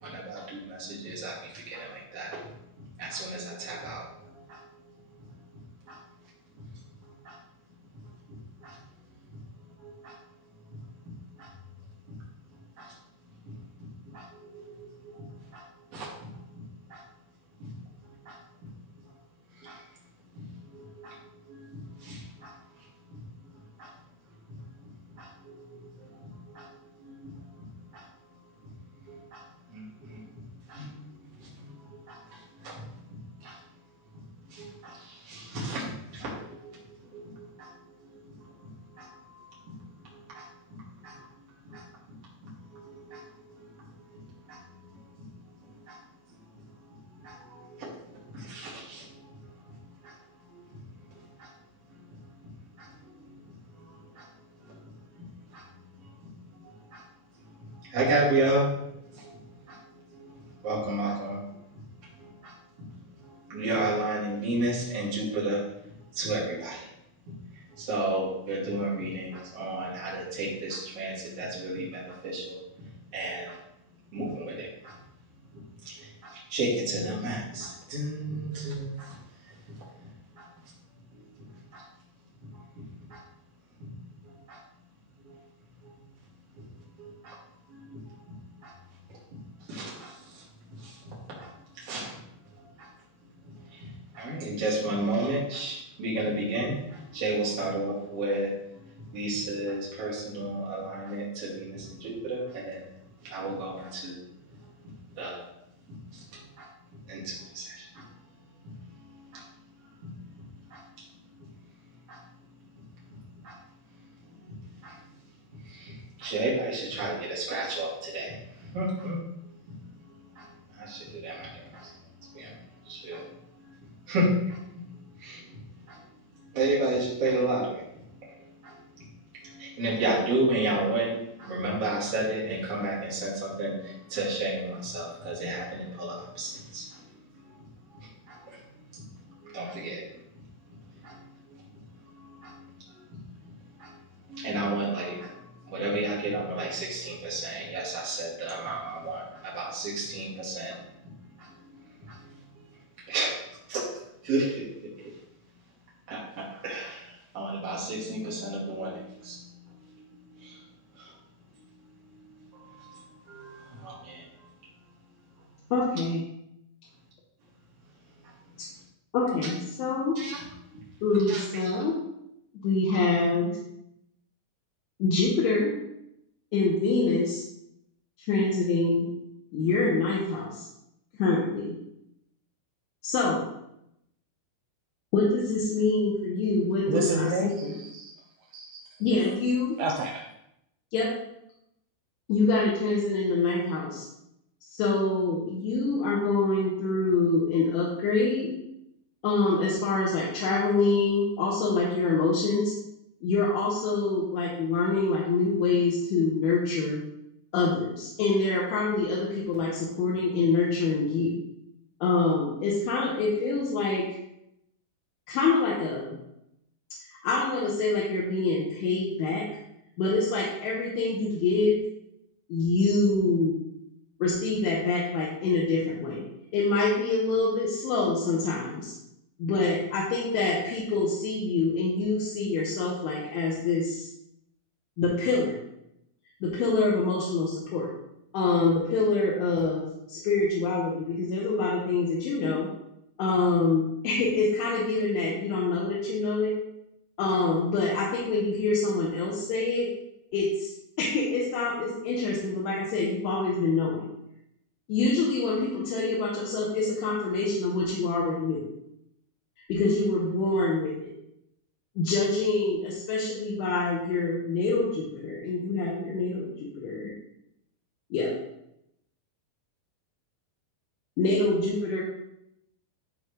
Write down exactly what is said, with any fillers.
whenever I do messages, I be forgetting like that. As soon as I tap out. Hi, Gabrielle. Welcome, welcome. We are aligning Venus and Jupiter to everybody. So we're doing readings on how to take this transit that's really beneficial and moving with it. Shake it to the max. Dun, dun. In just one moment, we're going to begin. Jay will start off with Lisa's personal alignment to Venus and Jupiter, and then I will go into the into the session. Jay, I should try to get a scratch off today. I should do that myself. To be honest, chill. Everybody should play the lottery. And if y'all do and y'all win, remember I said it and come back and send something to shame myself because it happened in polar opposites. Don't forget. And I want like, whatever y'all get, I want like sixteen percent. Yes, I said the amount I want, about sixteen percent. I want about sixteen percent of the winnings. Oh man. Okay. Okay, so Lisa, we have Jupiter and Venus transiting your ninth house currently. So, what does this mean for you? What does this mean? Yeah, you. Okay. Yep. You got a transit in the ninth house. So you are going through an upgrade. Um, as far as like traveling, also like your emotions. You're also like learning like new ways to nurture others. And there are probably other people like supporting and nurturing you. Um, it's kind of, it feels like kind of like a, I don't want to say like you're being paid back, but it's like everything you give, you receive that back like in a different way. It might be a little bit slow sometimes, but I think that people see you and you see yourself like as this, the pillar, the pillar of emotional support, um, the pillar of spirituality, because there's a lot of things that you know. Um, it's kind of given that you don't know that you know it. Um, but I think when you hear someone else say it, it's it sounds it's interesting. But like I said, you've always been knowing. Usually, when people tell you about yourself, it's a confirmation of what you already knew because you were born with it. Judging, especially by your natal Jupiter, and you have your natal Jupiter. Yep. Natal Jupiter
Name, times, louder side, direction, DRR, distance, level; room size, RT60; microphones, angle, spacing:
voice 1, 0.0-2.4 3.0-4.6 5.9-6.0 7.2-7.3 8.6-8.8 9.8-10.1 11.1-11.5 12.1-12.2 12.8-12.9 14.1-15.2 15.5-15.6 15.9-16.1 16.9-17.0 17.6-17.7 18.3-18.4 19.6-19.8 20.4-21.1 21.5-22.5 23.8-23.9 25.2-25.8 26.5-26.7 27.0-27.3 27.9-28.0 29.1-29.4 29.7-30.2 30.7-31.7 32.1-32.2 32.6-32.7 33.1-33.5 34.5-36.7 37.1-37.7 39.0-39.5 40.1-40.4 41.0-41.2 41.6-41.8 42.7-43.2 44.5-44.6 45.9-46.0 47.2-49.0 50.0-50.1 50.5-50.6 51.4-51.5 52.8-53.4 53.9-54.2 54.7-54.8 55.2-55.3 55.5-55.6 56.9-57.0 57.9-59.4 59.7-59.8 60.1-60.3 60.6-61.4 62.2-62.5 63.2-65.6 66.1-66.9 67.8-72.6 73.1-73.6 74.1-74.9 75.8-79.1 79.8-79.9 80.4-80.5 81.7-81.8 83.1-83.2 84.5-84.6 85.2-85.4 87.0-87.4 87.7-88.0 88.6-88.7 89.7-90.4 90.8-91.5 91.8-92.2 92.8-92.9 93.8-98.5 99.1-102.9 103.2-104.2 105.2-105.4 106.6-106.7 107.1-108.0 109.3-109.4 110.7-110.8 112.1-112.2 113.4-113.5 114.4-114.5 114.8-115.0 115.6-118.3 118.6-119.2 120.4-120.5 120.7-121.9 122.2-122.6 122.9-123.3 124.1-124.6 125.2-125.6 125.9-126.0 126.5-127.8 128.2-128.3 128.6-128.7 129.4-137.0 138.3-138.6 138.9-139.0 139.4-140.0 141.0-141.2 142.2-142.7 142.9-143.0 143.8-143.9 144.3-150.8 151.4-151.5 152.1-152.2 153.1-153.4 153.7-153.8 154.2-154.6 156.1-159.4 159.8-160.6 161.0-161.1 162.1-162.2 162.8-163.0 163.3-164.3 170.2-170.8 171.3-171.8, right 2 dB, 40° right, -6 dB, 2.4 m, -33 dB
voice 2, 165.7-166.2 169.1-170.2 171.0-171.9 172.6-173.5 175.0-175.7 176.5-177.4 178.2-179.1 179.5-180.7 181.2-181.8 183.0-183.4 185.1-187.8 189.0-189.7 190.9-191.1 192.3-194.1 194.7-198.5 199.2-202.7 203.2-207.0 207.5-211.4 212.0-214.0 215.3-216.2 217.1-219.5 220.0-221.8 222.5-223.6 224.2-226.3 226.5-228.9 229.4-234.1 235.0-235.6 236.4-237.9 238.3-239.8 240.1-242.7 243.2-246.5 247.2-249.9 250.3-250.7 251.0-254.1 254.9-258.6 259.7-261.1 262.0-267.1 268.1-268.3 271.2-272.0, left 3 dB, 80° left, -5 dB, 3.4 m, -26 dB
voice 3, 186.9-188.1 188.5-189.3 189.8-190.2, right 2 dB, 80° right, 1 dB, 3.1 m, -30 dB
12.5 x 4.1 x 3.3 m, 0.80 s
omnidirectional pair, 5.9 m